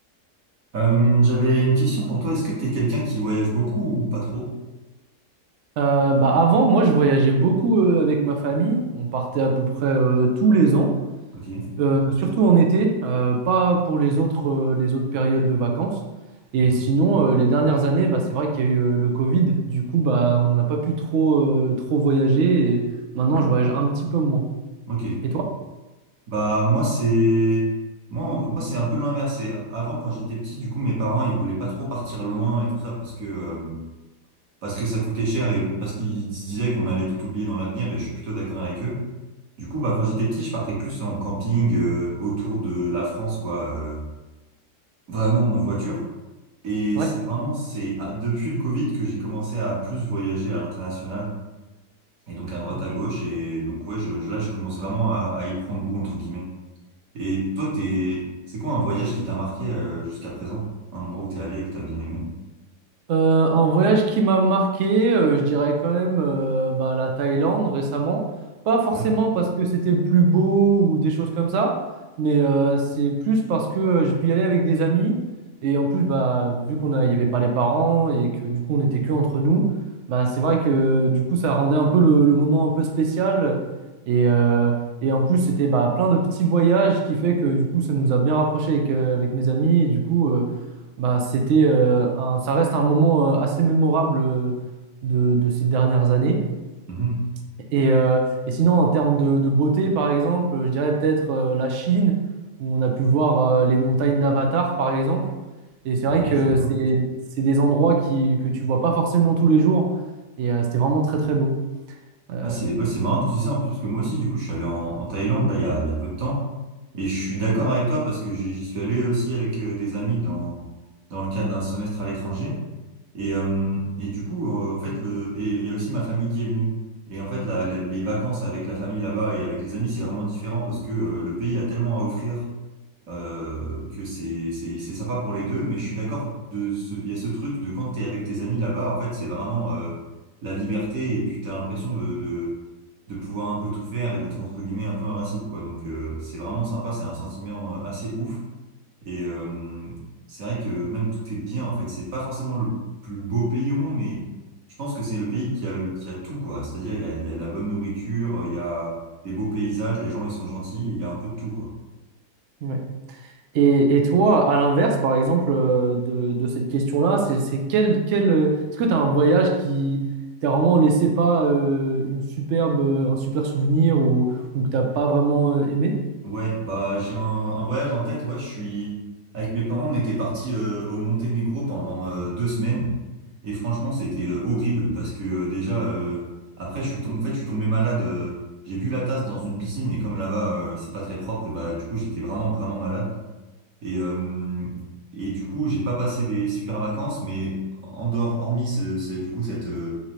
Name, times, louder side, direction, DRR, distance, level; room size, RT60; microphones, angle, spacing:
voice 1, 0.7-4.5 11.3-11.7 16.6-16.8 24.9-25.2 26.3-27.7 28.1-33.7 34.6-39.0 39.6-44.0 45.1-46.0 46.6-51.3 52.3-56.5 57.1-62.3 68.9-69.1 96.9-97.2 106.0-106.7 112.4-116.4 116.9-120.6 121.1-122.6 123.1-126.7 127.1-132.4 133.1-140.0 140.4-142.6 143.1-148.4 149.0-150.0 150.3-154.3 154.8-159.0 159.2-161.7 176.2-179.0 179.3-182.9 183.4-186.3 186.6-188.4 188.6-193.1 193.8-194.7 195.1-200.0, right 2 dB, 55° right, -4 dB, 1.4 m, -26 dB
voice 2, 5.8-10.9 11.8-16.0 16.5-22.8 23.1-24.5 25.3-25.4 47.0-47.1 52.6-53.0 63.1-68.3 68.6-71.8 72.2-75.2 75.6-79.7 80.1-83.6 84.1-90.5 91.0-94.6 95.0-96.4 97.7-102.2 102.6-105.3 105.8-107.1 107.4-109.9 110.4-111.6 112.3-112.8 162.6-162.8 163.5-170.0 170.4-176.0, right 4 dB, 80° right, 2 dB, 0.6 m, -20 dB
4.1 x 2.7 x 3.0 m, 1.1 s
omnidirectional pair, 1.8 m